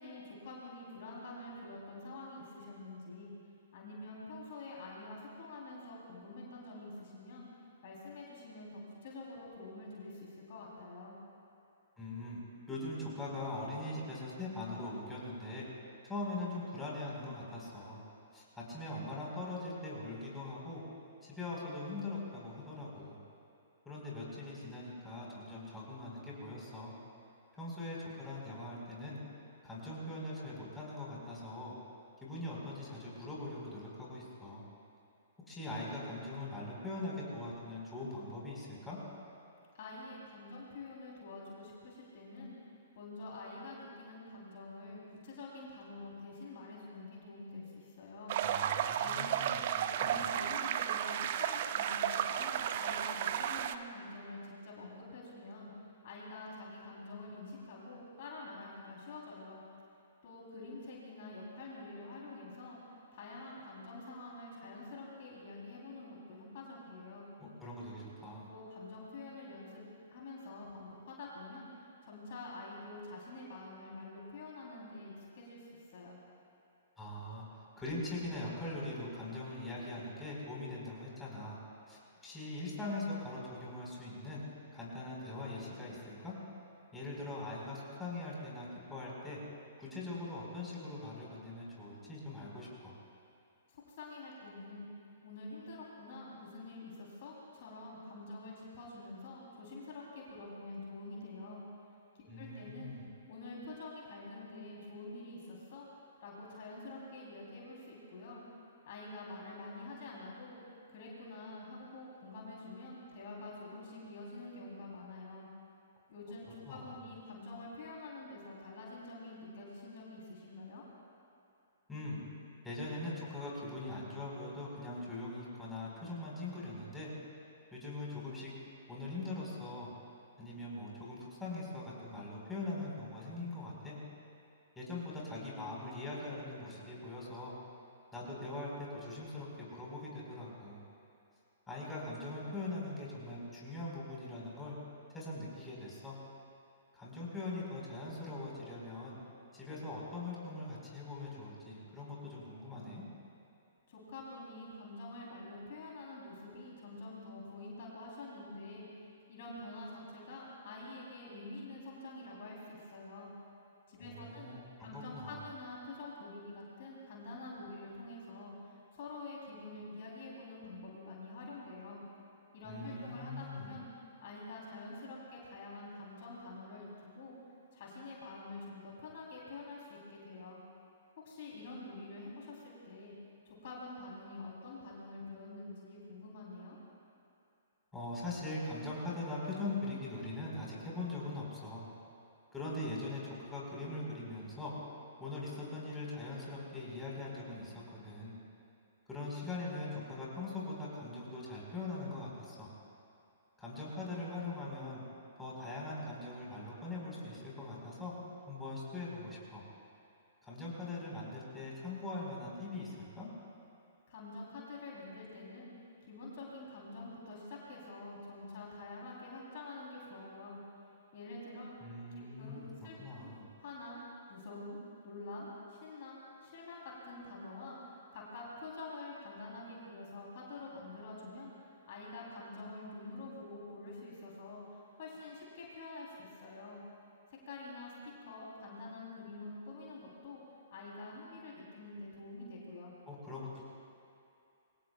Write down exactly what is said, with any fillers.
조카분이 불안감을 들었던 상황이 있으셨는지, 아니면 평소에 아이와 소통하면서 궁금했던 점이 있으시면 말씀해 주시면 더 구체적으로 도움을 드릴 수 있을 것 같아요. 음, 요즘 조카가 어린이집에서 새 반으로 옮겼는데 처음에는 좀 불안해하는 것 같았어. 아침에 엄마랑 떨어질 때 울기도 하고 집에 와서도 힘들었다고 하더라고. 그런데 며칠이 지나니까 점점 적응하는 게 보였어. 평소에 조카랑 대화할 때는 감정 표현을 잘 못하는 것 같아서 기분이 어떤지 자주 물어보려고 노력하고 있어. 혹시 아이가 감정을 말로 표현하게 도와주는 좋은 방법이 있을까? 아이의 감정 표현을 도와주고 싶으실 때는 먼저 아이가 느끼는 감정을 구체적인 단어로 대신 말해주는 게 도움이 될 수 있어요. 예를 들어서 직접 언급해주면 아이가 자기 감정을 인식하고 따라 말하기가 쉬워져요. 또 그림책이나 역할 놀이를 활용해서 다양한 감정 상황을 자연스럽게 이야기해보는 것도 효과적이에요. 어, 그런 거 되게 좋다. 또 감정 표현을 연습하면서 반복하다 보면 점차 아이도 자신의 마음을 말로 표현하는 데 익숙해질 수 있어요. 아, 그림책이나 역할놀이로 감정을 이야기하는 게 도움이 된다고 했잖아. 혹시 일상에서 바로 적용할 수 있는 간단한 대화 예시가 있을까? 예를 들어 아이가 속상해할 때나 기뻐할 때 구체적으로 어떤 식으로 말을 건네면 좋을지 좀 알고 싶어. 속상해할 때는 "오늘 힘들었구나. 무슨 일 있었어? 처럼 감정을 짚어주면서 조심스럽게 물어보면 도움이 돼요. 기쁠 때는 음, "오늘 표정이 밝은데 좋은 일이 있었어? 라고 자연스럽게 이야기해 볼 수 있고요. 아이가 말을 많이 하지 않아도 "그랬구나" 하고 공감해주면 대화가 조금씩 이어지는 경우가 많아요. 요즘 그렇구나. 조카분이 감정을 표현하는 데서 달라진 점이 느껴지신 적이 있으신가요? 음, 예전에는 조카가 기분이 안 좋아 보여도 그냥 조용히 있거나 표정만 찡그렸는데 요즘은 조금씩 오늘 힘들었어 아니면 뭐 조금 속상했어 같은 말로 표현하는 경우가 생긴 것 같아. 예전보다 자기 마음을 이야기하려는 모습이 보여서 나도 대화할 때 더 조심스럽게 물어보게 되더라고. 아이가 감정을 표현하는 게 정말 중요한 부분이라는 걸 새삼 느끼게 됐어. 감정 표현이 더 자연스러워지려면 집에서 어떤 활동을 같이 해보면 좋을지 그런 것도 좀 궁금하네. 조카분이 감정을 말로 표현하는 모습이 점점 더 보인다고 하셨는데, 이런 변화 자체가 아이에게 의미 있는 성장이라고 할 수 있어요. 집에서는 오, 그런 감정 거구나. 카드나 표정 그리기 같은 간단한 놀이를 통해서 서로의 기분을 이야기해보는 방법이 많이 활용돼요. 이런 활동을 하다 음, 보면 아이가 자연스럽게 다양한 감정 단어를 느끼고 자신의 마음을 좀 더 편하게 표현할 수 있게 돼요. 혹시 이런 놀이를 해보셨을 때 조카분 반응이 어떤 반응을 보였는지 궁금하네요. 어, 사실 감정 카드나 표정 그리기 놀이는 아직 해본 적은 없어. 그런데 예전에 조카가 그림을 그리면서 오늘 있었던 일을 자연스럽게 이야기한 적은 있었거든. 그런 시간에는 조카가 평소보다 감정도 잘 표현하는 것 같았어. 감정 카드를 활용하면 더 다양한 감정을 말로 꺼내볼 수 있을 것 같아서 한번 시도해보고 싶어. 감정 카드를 만들 때 참고할 만한 팁이 있을까? 감정 카드를 만들 때는 기본적인 감정부터 시작해서 점차 다양하게 확장하는 게 좋아요. 예를 들어 기쁨, 음, 슬픔, 그렇구나. 화남, 무서움, 놀람, 신남, 실망 같은 단어와 각각 표정을 간단하게 그려서 카드로 만들어주면 아이가 감정을 눈으로 보고 고를 수 있어서 훨씬 쉽게 표현할 수 있어요. 색깔이나 스티커, 간단한 그림을 꾸미는 것도 아이가 흥미를 느끼는 데 도움이 되고요. 어, 그런 것도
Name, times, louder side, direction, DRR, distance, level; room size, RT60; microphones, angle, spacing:
voice 1, 0.0-3.3 3.7-7.5 7.8-11.2 39.8-42.6 42.9-48.4 49.0-49.6 50.0-55.7 56.0-59.6 60.2-67.3 68.5-69.8 70.1-76.2 93.7-94.9 95.2-101.6 102.1-102.9 103.3-105.9 106.2-108.4 108.8-110.6 110.9-115.5 116.1-120.8 153.9-159.0 159.3-163.3 163.9-164.5 164.8-172.0 172.5-173.9 174.2-176.9 177.2-177.4 177.7-180.6 181.2-183.1 183.4-186.8 214.1-215.7 216.1-220.6 221.1-221.8 222.2-224.0 224.3-224.8 225.0-236.8 237.5-240.4 240.7-243.0, left 2 dB, 45° left, -4 dB, 3.5 m, -47 dB
voice 2, 12.0-12.4 12.7-15.7 16.1-18.0 18.3-20.8 21.2-23.2 23.8-26.9 27.5-29.2 29.6-31.7 32.2-34.6 35.5-39.0 48.4-50.4 67.4-68.5 77.0-77.4 77.8-81.6 81.9-84.4 84.7-86.3 86.9-89.4 89.8-92.9 102.3-103.1 116.6-116.8 121.9-122.2 122.6-127.1 127.7-128.5 128.9-129.9 130.4-134.0 134.8-137.5 138.1-140.8 141.7-144.7 145.1-146.2 146.9-149.2 149.5-153.1 164.0-165.4 172.6-173.7 187.9-191.8 192.5-194.7 195.2-198.4 199.1-202.7 203.6-205.0 205.4-208.1 208.5-209.6 210.4-213.3 221.8-222.7 223.0-223.5 243.1-243.6, left 2 dB, 10° left, -5 dB, 4.5 m, -41 dB
sound 1, 48.3-53.8, right 10 dB, 45° right, 0.6 m, -33 dB
27.5 x 22.0 x 2.4 m, 2.6 s
figure-of-eight pair, 115°, 0 cm